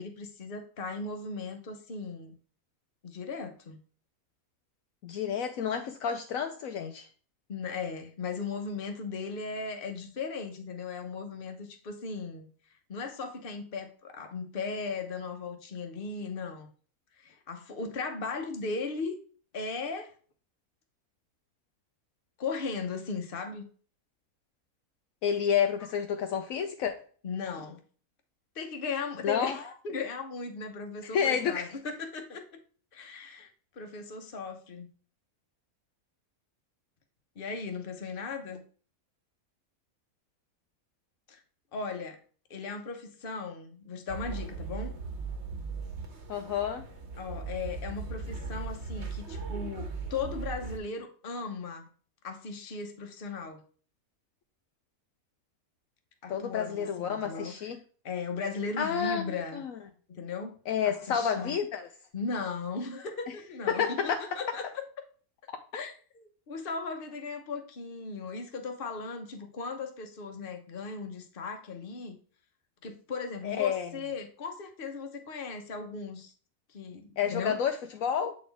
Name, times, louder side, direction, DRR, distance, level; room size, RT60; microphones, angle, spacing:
voice 1, 0.0-2.3 3.0-3.8 7.5-12.5 12.9-16.7 17.2-19.2 19.5-20.1 22.4-23.6 27.2-27.8 28.5-32.6 32.9-33.5 33.8-34.9 37.4-38.6 41.3-41.4 41.7-42.2 42.5-44.9 47.2-51.9 52.2-53.6 56.2-57.5 58.0-59.6 60.1-60.6 60.8-61.6 62.1-64.9 65.7-72.2 72.8-76.3 76.7-77.6, left 4 dB, 40° left, 5 dB, 1.1 m, -37 dB
voice 2, 5.0-7.1 25.2-26.9 29.2-29.6 31.0-31.7 46.3-46.8 56.3-57.8 58.8-59.2 59.5-59.8 60.7-61.9 63.7-64.4 73.4-73.9 77.2-78.3, left 7 dB, 70° left, 6 dB, 1.0 m, -30 dB
sound 1, 44.1-50.8, right 4 dB, 50° right, 1.3 m, -38 dB
7.8 x 4.2 x 3.4 m, 0.42 s
omnidirectional pair, 1.6 m